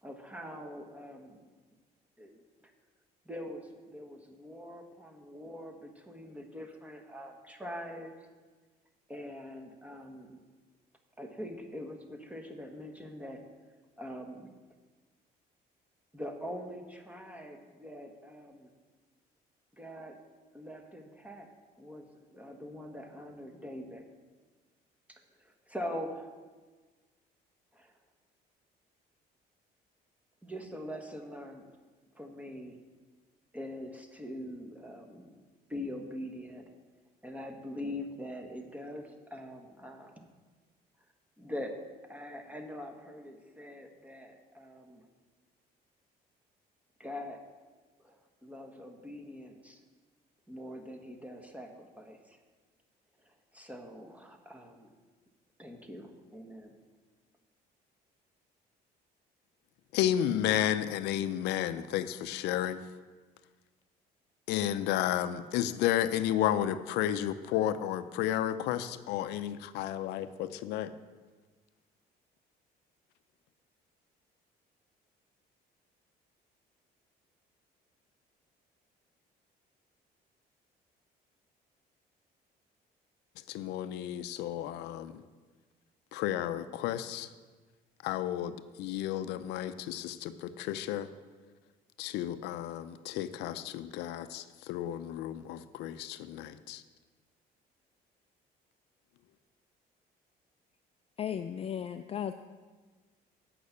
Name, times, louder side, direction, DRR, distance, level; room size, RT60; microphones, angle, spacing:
voice 1, 0.0-1.5 2.2-2.7 3.2-8.1 9.1-10.4 11.2-13.4 14.0-14.5 16.1-18.7 19.7-20.2 20.5-21.5 21.8-24.0 25.1-26.3 27.7-27.9 30.4-31.6 32.1-32.8 33.5-35.3 35.7-36.7 37.2-40.1 41.4-41.8 42.1-45.0 47.0-47.4 48.0-49.8 50.5-52.4 53.2-54.9 55.6-56.7, left 1 dB, 10° right, 4 dB, 1.3 m, -43 dB
voice 2, 59.9-62.8 64.5-70.9 83.5-85.2 86.1-87.3 88.0-91.1 92.0-96.8, left 11 dB, 85° left, 12 dB, 0.5 m, -32 dB
voice 3, 101.2-102.3, left 9 dB, 35° left, 8 dB, 0.4 m, -35 dB
8.5 x 5.8 x 8.1 m, 1.4 s
cardioid pair, 110°, 17 cm